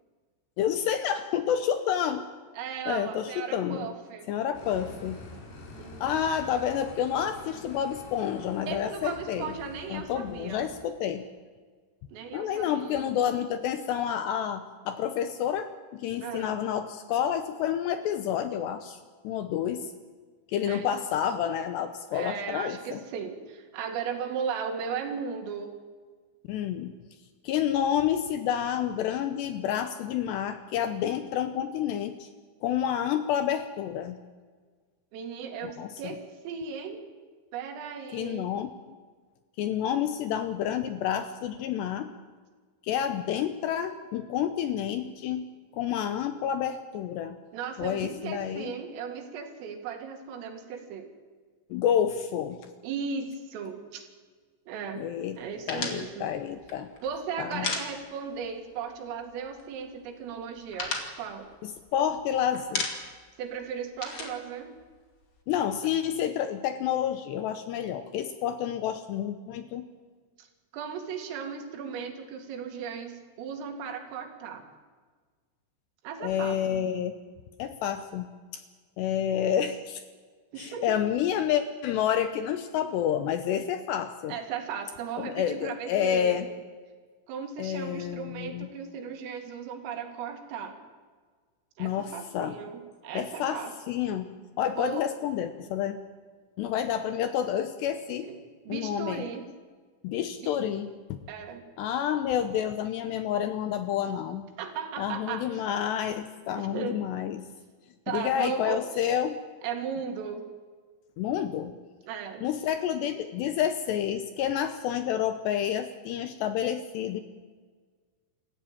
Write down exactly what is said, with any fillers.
Eu não sei não, tô chutando. É, É, eu ó, tô Senhora chutando. Puff. Senhora Puff. Ah, tá vendo? É porque eu não assisto Bob Esponja, mas aí Esse do Bob Esponja acertei. nem eu Então, tô bom, já sabia. escutei. Nem eu Também não, porque eu sabia. não dou muita atenção à, à, à professora que É, ensinava na autoescola. Isso foi um episódio, eu acho, um ou dois, que ele não é, passava, né, na autoescola, acho que é, eu era acho que isso. sim. Agora vamos lá, o meu é mundo. Hum. Que nome se dá a um grande braço de mar que adentra um continente com uma ampla abertura? Menino, eu Nossa, esqueci, hein? que Peraí. nome, que nome se dá a um grande braço de mar que adentra um continente com uma ampla abertura? Nossa, eu Foi me esse esqueci, hein? daí? Eu me esqueci. Pode responder, eu me esqueci. Golfo. Isso. É, é isso Eita, eita, mesmo. eita. Você agora Tá. quer responder esporte, lazer ou ciência e tecnologia? Qual? Esporte e lazer. Você prefere esporte ou lazer? Não, ciência e tra- e tecnologia, eu acho melhor, porque esporte eu não gosto muito. Como se chama o instrumento que os cirurgiões usam para cortar? Essa é fácil. É, é fácil. É, é a minha memória que não está boa, mas esse é fácil. Essa é fácil, então vou repetir para ver se lembra. É, Como se chama o instrumento que os cirurgiões usam para cortar? Essa é nossa, facinho. é Essa é fácil. facinho. Olha, pode Ou responder. Essa daí não vai dar para mim, eu, tô- eu esqueci o bisturi. nome. Bi- Bisturi. é. Ah, meu Deus, a minha memória não anda boa, não. Tá ruim demais, tá ruim demais. Tá, Diga aí, qual é o vamos. seu? É mundo. Mundo? No É. século dezesseis, que nações europeias tinham estabelecido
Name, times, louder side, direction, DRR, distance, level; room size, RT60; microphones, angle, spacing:
voice 1, 0.6-2.3 2.9-3.9 4.3-5.2 6.0-9.5 9.9-11.3 12.3-19.0 19.2-19.9 20.5-23.0 26.5-26.9 27.4-32.3 32.6-34.2 35.8-36.2 38.1-38.7 39.6-42.1 42.8-45.4 45.7-47.4 47.8-48.7 51.7-52.6 55.0-55.4 55.7-56.9 57.4-57.7 61.6-62.9 65.5-69.9 76.2-77.2 77.6-78.6 79.0-80.0 80.6-84.4 85.2-86.5 87.6-88.7 91.8-92.6 93.1-94.3 94.6-96.0 96.6-98.3 98.7-99.2 100.0-101.2 101.8-104.5 105.0-107.5 108.1-109.4 111.2-111.7 112.4-117.2, left 9 dB, 80° left, 10 dB, 2.6 m, -29 dB
voice 2, 2.6-4.3 5.8-6.0 8.7-10.8 12.1-13.1 16.2-16.6 20.7-20.9 22.1-25.7 35.1-36.2 36.4-37.0 37.5-38.5 47.5-51.1 52.8-54.1 54.7-55.0 55.4-56.3 57.0-61.5 63.4-64.7 70.4-70.5 70.7-74.6 76.0-76.8 80.5-81.0 84.3-86.4 87.3-90.8 91.8-93.7 94.8-95.0 98.2-98.4 98.7-99.4 100.4-100.6 101.3-101.6 104.6-105.6 106.6-107.0 108.1-108.8 109.6-110.5 112.0-112.5, right 6 dB, 85° right, 5 dB, 4.8 m, -36 dB
sound 1, 4.5-10.8, left 2 dB, 60° left, 5.3 m, -46 dB
sound 2, 55.7-58.5 58.7-58.9 59.2-59.9 60.2-62.2 62.5-63.3 63.6-65.4, left 3 dB, 35° left, 2.2 m, -35 dB
27.0 x 15.0 x 8.8 m, 1.5 s
omnidirectional pair, 5.8 m